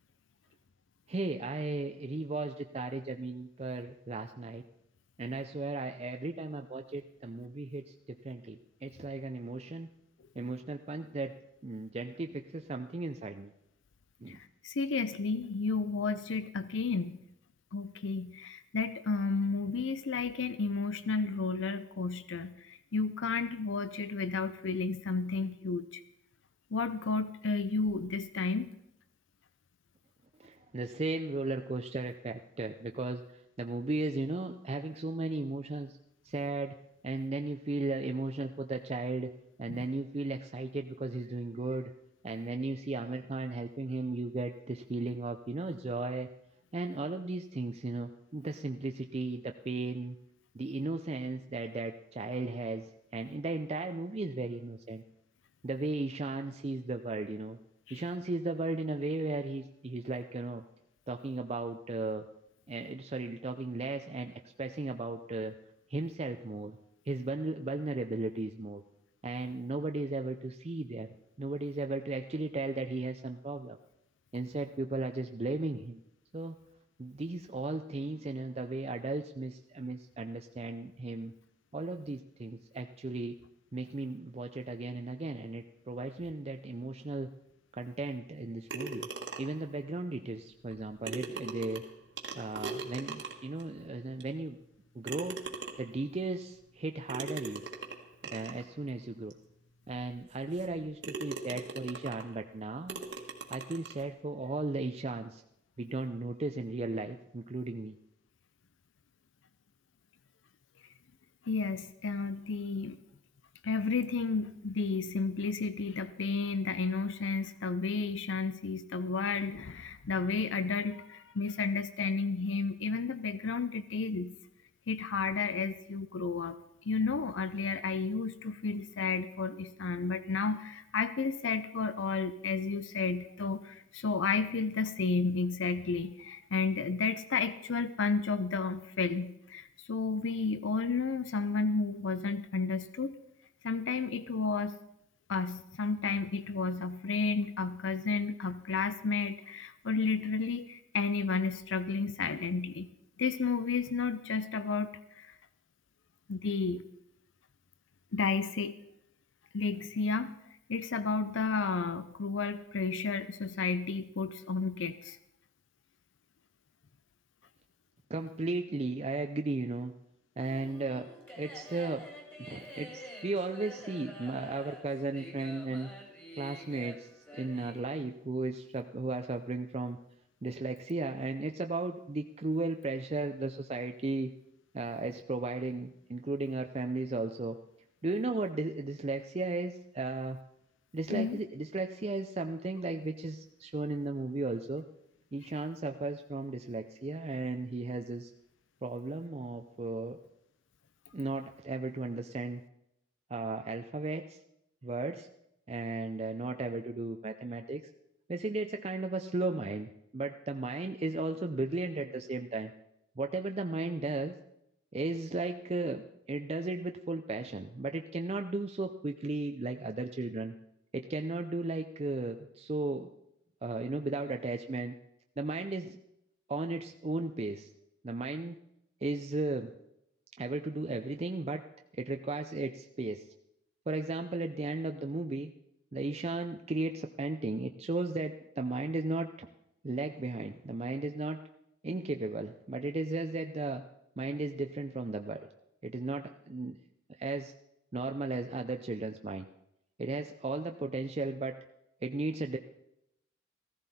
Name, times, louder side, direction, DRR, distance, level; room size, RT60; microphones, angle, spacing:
voice 1, 1.1-4.6 5.2-9.9 10.4-11.3 11.6-13.5 14.2-14.4 30.4-36.0 36.2-36.7 37.0-39.3 39.6-41.9 42.2-46.3 46.7-50.2 50.5-55.0 55.6-57.6 57.9-60.6 61.1-62.3 62.7-65.5 65.9-66.8 67.1-68.8 69.2-71.1 71.4-73.8 74.3-76.0 76.3-76.5 77.0-81.3 81.7-83.3 83.7-87.3 87.7-89.1 89.4-91.8 92.3-94.6 94.9-95.4 95.8-97.6 98.3-99.3 99.9-103.0 103.5-105.4 105.8-108.0 168.1-169.9 170.4-171.1 171.4-172.1 172.4-175.9 176.4-180.0 180.4-184.3 184.7-187.6 188.0-190.4 190.9-194.8 195.3-198.3 198.8-200.2 201.1-202.6 203.3-204.4 204.8-205.3 205.7-207.8 208.3-212.7 213.2-214.4 214.9-220.6 220.9-223.1 223.6-224.9 225.4-226.0 226.5-227.7 228.0-228.6 229.0-229.7 230.4-231.6 231.9-233.2 233.9-235.5 235.9-239.5 239.8-241.4 241.8-243.8 244.2-245.4 245.8-246.8 247.2-247.5 247.9-249.5 250.0-251.6 252.0-252.6, right 2 dB, 35° right, 6 dB, 0.5 m, -35 dB
voice 2, 14.6-17.2 17.7-26.0 26.7-28.7 39.7-39.8 57.9-58.0 111.5-113.0 113.6-124.3 124.9-126.6 126.9-143.1 143.6-144.7 145.3-152.9 153.2-155.3 156.3-156.8 158.1-158.7 159.5-160.3 160.7-165.2 191.1-191.4, left 4 dB, 85° left, 14 dB, 0.6 m, -32 dB
sound 1, 88.7-89.7 90.7-90.8 91.1-93.6 94.2-94.3 95.0-96.0 97.1-98.6 99.3-99.4 99.9-100.0 100.5-100.7 101.0-102.3 102.9-104.0, right 4 dB, 70° right, 1.6 m, -40 dB
sound 2, 170.4-177.7, equal, 10° left, 2.7 m, -48 dB
15.0 x 14.5 x 4.2 m, 0.81 s
head